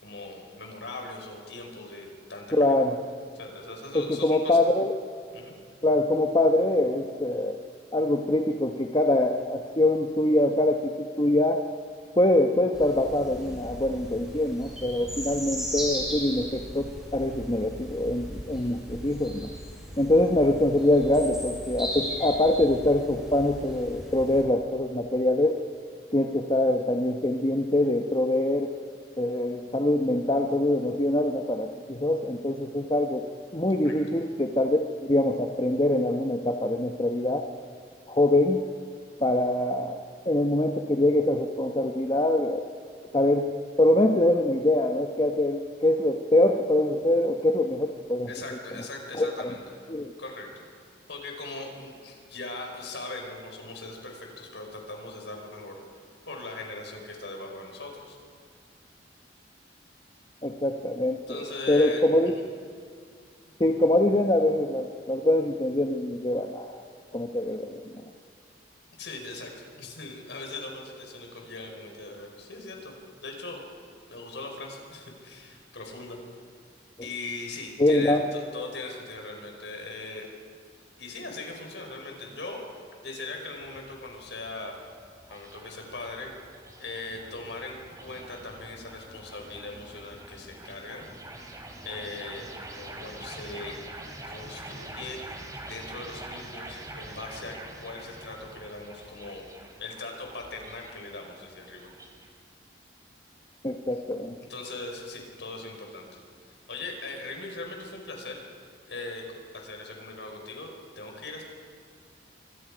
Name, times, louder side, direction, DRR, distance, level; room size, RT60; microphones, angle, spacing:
voice 1, 0.0-2.7 3.3-4.6 5.3-5.6 33.8-33.9 48.3-49.6 50.2-50.7 51.1-58.2 61.3-62.4 63.5-63.6 69.0-72.9 73.2-73.6 74.1-76.2 77.0-80.3 81.0-82.6 83.0-84.8 85.3-86.3 86.8-91.1 91.8-92.5 92.7-93.8 94.3-95.2 95.6-99.5 99.8-101.9 104.5-108.4 108.9-109.2 109.5-111.4, left 3 dB, 80° left, 1 dB, 5.1 m, -40 dB
voice 2, 2.5-3.0 3.9-4.9 5.8-7.6 7.9-11.6 12.2-19.5 20.0-25.6 26.1-28.7 29.2-33.2 33.5-37.5 38.1-38.6 39.2-40.0 40.3-42.7 43.1-43.5 43.8-48.3 49.2-49.3 49.9-50.1 60.4-62.3 63.6-66.8 67.1-67.8 77.8-78.3 103.6-104.4, left 1 dB, 25° left, 4 dB, 0.9 m, -24 dB
sound 1, 12.7-24.4, equal, 5° right, 7.5 m, -37 dB
sound 2, 83.3-102.3, right 2 dB, 20° right, 2.7 m, -45 dB
27.0 x 24.5 x 5.1 m, 2.1 s
head